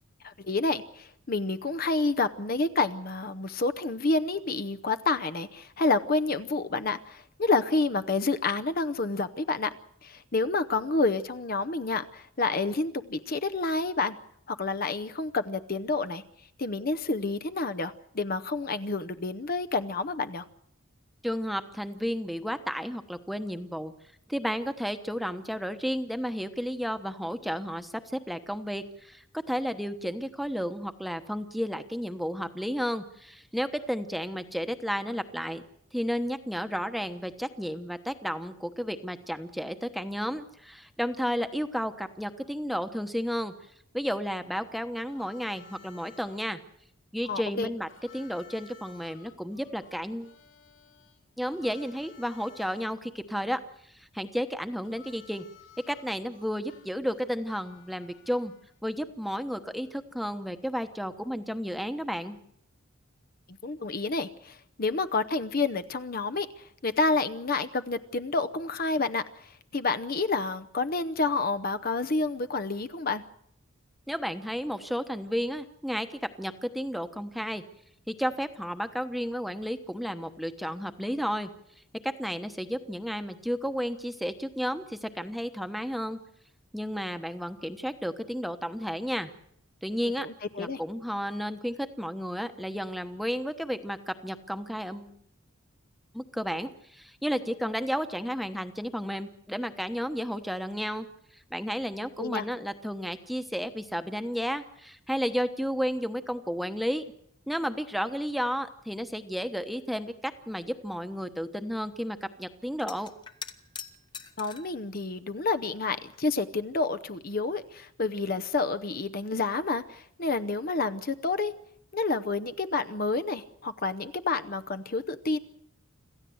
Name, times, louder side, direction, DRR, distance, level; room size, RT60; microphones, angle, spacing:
voice 1, 0.2-9.7 10.0-14.2 14.5-16.2 16.6-20.4 47.3-47.7 63.6-66.5 66.8-69.5 69.7-73.2 90.2-90.8 102.2-102.4 114.4-121.5 121.9-125.4, left 3 dB, 45° left, 12 dB, 0.8 m, -29 dB
voice 2, 21.2-23.9 24.3-35.6 35.9-43.5 43.9-46.6 47.1-50.4 51.4-53.6 53.9-55.5 55.9-58.5 58.8-62.4 74.1-77.6 78.1-81.5 82.0-86.2 86.7-89.3 89.8-90.3 90.6-95.1 96.1-101.1 101.3-107.0 107.5-113.1, equal, ahead, 9 dB, 1.0 m, -32 dB
Harmonica, 45.1-46.5 47.9-52.9 54.8-58.8, left 6 dB, 60° left, 3.7 m, -55 dB
sound 1, 112.8-114.8 115.6-116.4 116.7-116.8 118.1-118.2 118.6-119.6 123.2-123.4 123.7-123.9, left 6 dB, 20° left, 1.0 m, -45 dB
26.5 x 15.0 x 7.8 m, 0.72 s
head